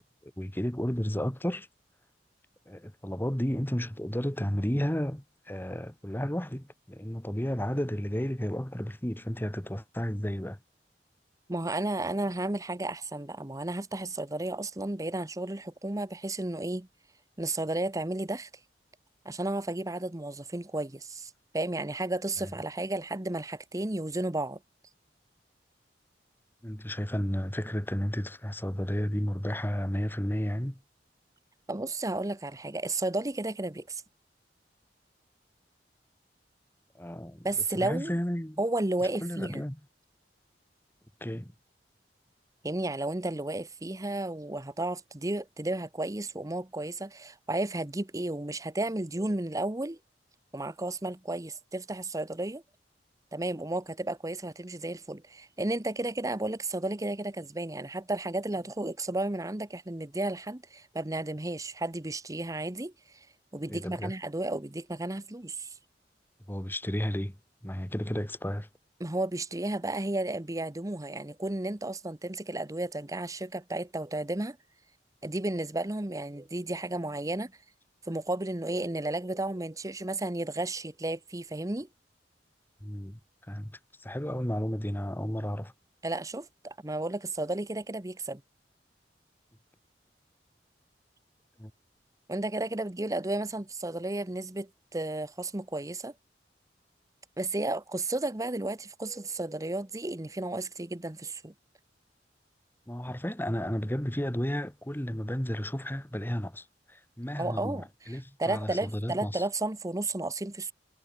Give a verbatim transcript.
ويجيلك اوردرز اكتر. آه، الطلبات دي انت مش هتقدري تعمليها آه، كلها لوحدك، لان طبيعي العدد اللي جاي لك هيبقى اكتر بكتير، فانت هتتوسعي ازاي بقى؟ ما هو انا انا هعمل حاجه احسن بقى. ما هو انا هفتح الصيدليه اصلا بعيد عن شغل الحكومه، بحيث انه ايه، ان الصيدليه تعمل لي دخل عشان اعرف اجيب عدد موظفين كويس. فاهم؟ يعني حاجه تصرف تمام. على حاجه لحد ما الحاجتين يوزنوا بعض. انت شايفه ان فكره ان انت تفتحي صيدليه دي مربحه مية في المية يعني؟ بص هقول لك على حاجه، الصيدلي كده كده بيكسب، آه بس بس بحس لو يعني هو اللي مش واقف كل فيها. الادويه. اوكي. فاهمني؟ يعني لو انت اللي واقف فيها وهتعرف تدير تديرها كويس وامورك كويسه، وعارف هتجيب ايه، ومش هتعمل ديون من الاول، ومعاك راس مال كويس تفتح الصيدليه، تمام، امورك هتبقى كويسه وهتمشي زي الفل. لان انت كده كده، انا بقول لك الصيدلي كده كده كسبان. يعني حتى الحاجات اللي هتخرج اكسباير من عندك احنا بنديها لحد، ما بنعدمهاش، حد بيشتريها عادي ايه وبيديك ده بجد؟ مكانها ادويه او بيديك مكانها فلوس. هو بيشتريها ليه؟ ما هي كده كده اكسباير. ما هو بيشتريها بقى، هي بيعدموها. يعني كون ان انت اصلا تمسك الادويه ترجعها الشركه بتاعتها وتعدمها، دي بالنسبه لهم يعني دي دي حاجه معينه، في مقابل انه ايه، ان العلاج بتاعهم ما ينتشرش مثلا، يتغش يتلعب فيه. فاهمني؟ فهمت، بس حلوه قوي المعلومه دي، انا اول مره اعرفها. لا شفت، ما بقول لك الصيدلي كده كده بيكسب. وانت كده كده بتجيب الادويه مثلا في الصيدليه بنسبه آه، خصم كويسه. بس هي قصتك بقى دلوقتي في قصه الصيدليات دي، ان في نواقص كتير جدا في السوق. ما هو حرفيا انا انا بجد في ادويه كل ما بنزل اشوفها بلاقيها ناقصه، اه مهما اه، اروح الف على تلات آلاف صيدليات تلات آلاف مصر. صنف ونص ناقصين في السوق.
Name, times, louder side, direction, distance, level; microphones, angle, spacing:
voice 1, 0.2-1.7 2.7-10.6 22.4-22.5 26.6-30.8 37.0-37.5 37.7-38.6 39.2-39.8 41.2-41.5 63.7-64.1 66.5-67.4 67.6-68.7 82.8-83.2 83.5-85.7 91.6-91.7 102.9-109.4, equal, 10° left, 1.8 m, -32 dB
voice 2, 11.5-16.9 17.4-18.5 19.2-24.6 31.7-34.0 37.4-38.1 38.6-39.6 42.6-50.0 50.5-52.6 53.3-62.9 63.5-65.8 69.0-74.6 75.2-77.5 78.0-81.9 86.0-88.4 92.3-96.1 97.4-101.5 107.4-110.7, right 2 dB, 20° right, 1.0 m, -33 dB
head